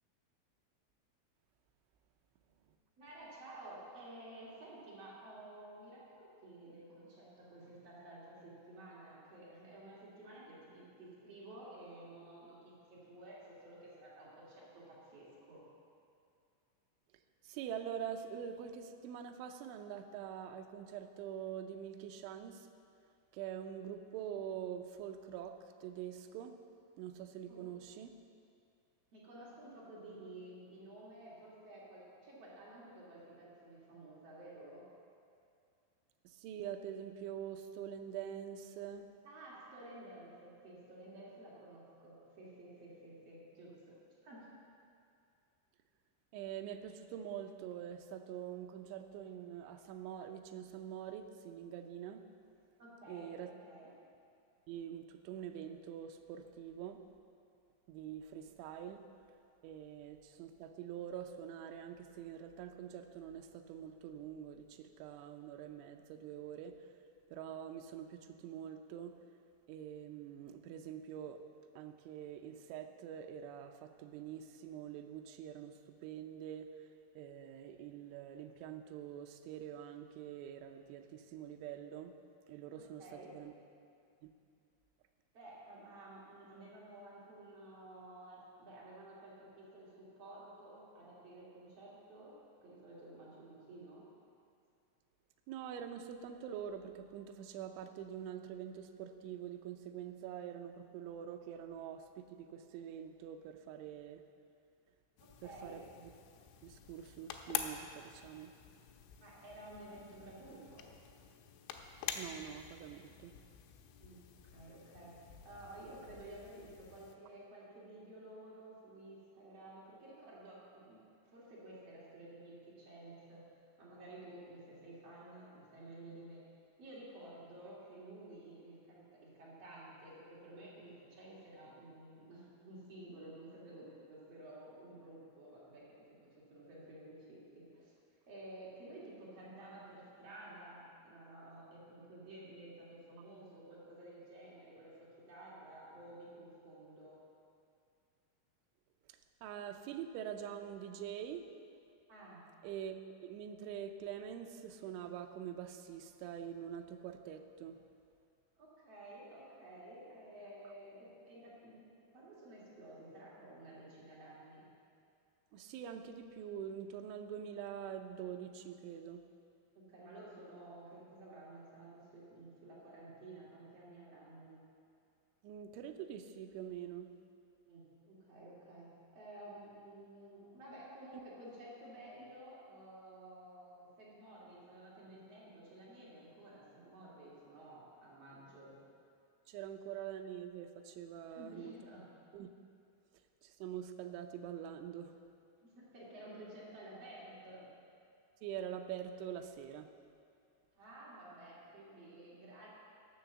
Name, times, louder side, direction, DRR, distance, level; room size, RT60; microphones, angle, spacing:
voice 1, 3.0-15.6 27.5-27.7 29.1-34.8 39.2-44.5 52.8-53.3 53.7-53.9 82.8-83.4 85.3-92.4 92.6-94.0 105.2-105.8 109.2-110.9 114.0-114.2 114.4-126.4 126.8-137.9 138.3-147.2 152.1-152.5 158.6-164.6 169.9-174.6 177.6-188.8 191.3-192.1 195.6-197.7 200.7-202.7, right 1 dB, 40° right, -7 dB, 2.5 m, -53 dB
voice 2, 17.4-22.7 23.3-26.6 27.0-28.2 36.2-39.1 46.3-52.2 53.1-53.5 54.7-57.0 57.9-59.0 59.6-67.0 67.3-69.2 69.7-71.4 71.8-76.9 77.1-82.1 82.5-83.5 84.2-84.3 95.5-104.2 105.4-106.1 106.6-108.5 112.2-113.4 149.1-151.5 152.6-157.8 165.5-169.2 175.4-177.1 189.5-191.7 192.3-192.5 193.4-195.2 198.4-199.9, right 9 dB, 80° right, 6 dB, 2.9 m, -45 dB
sound 1, 105.2-117.2, left 9 dB, 85° left, 3.2 m, -48 dB
11.5 x 6.7 x 7.0 m, 2.5 s
omnidirectional pair, 5.9 m